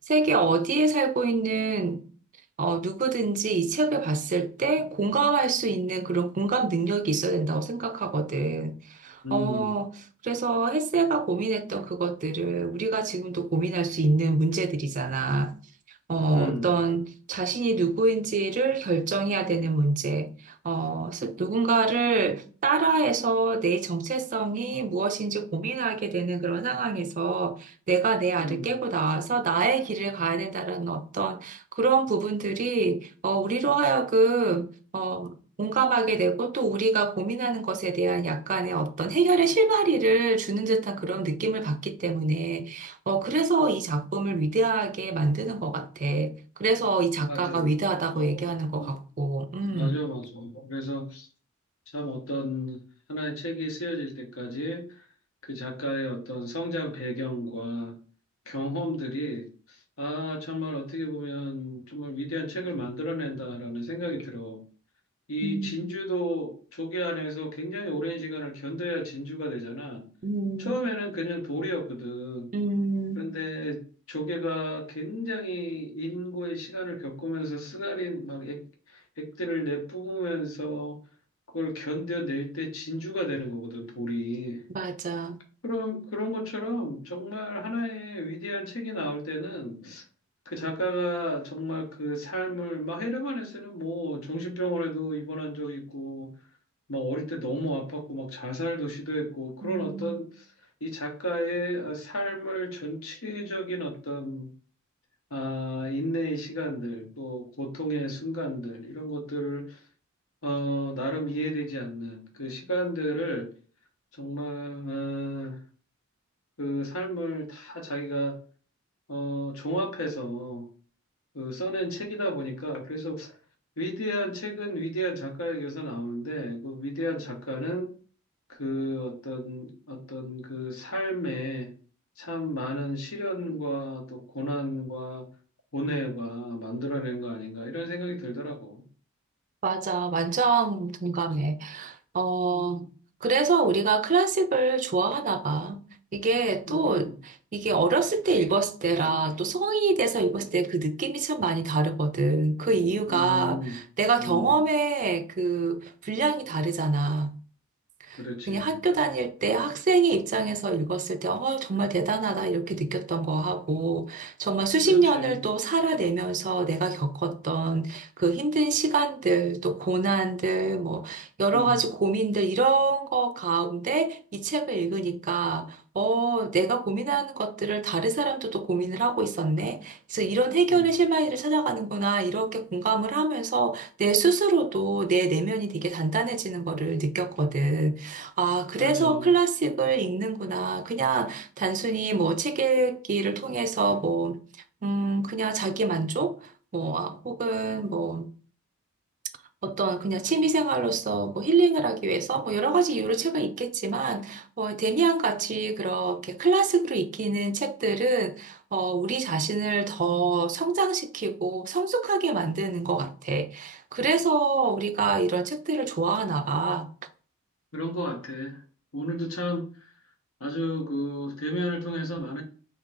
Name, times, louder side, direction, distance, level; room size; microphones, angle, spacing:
voice 1, 0.1-2.0 2.6-9.9 10.2-15.5 16.1-46.3 46.6-50.0 65.4-65.9 70.2-70.8 72.5-73.3 84.7-85.4 99.6-100.2 139.6-142.9 143.2-145.8 146.1-157.3 158.1-158.2 158.5-194.4 194.8-198.3 199.6-216.9, right 4 dB, 35° right, 0.4 m, -26 dB
voice 2, 9.2-9.8 16.3-16.7 28.4-28.8 47.3-47.7 48.1-48.4 48.8-48.9 49.7-51.3 51.9-52.8 53.1-55.0 55.5-57.9 58.5-64.6 65.3-70.1 70.6-72.5 73.2-73.8 74.1-78.6 78.9-81.0 81.5-84.6 85.6-90.0 90.5-96.3 96.9-100.3 100.8-104.5 105.3-109.8 110.4-113.5 114.2-115.6 116.6-118.4 119.1-120.6 121.3-123.3 123.8-127.9 128.5-131.7 132.2-135.3 135.7-138.8 142.5-142.8 146.7-147.1 153.1-153.7 154.2-154.6 158.2-158.7 164.8-165.4 171.5-171.8 180.7-180.9 188.8-189.3 217.7-218.6 218.9-219.9 220.4-222.4, equal, 70° left, 1.1 m, -32 dB
3.6 x 2.9 x 4.7 m
head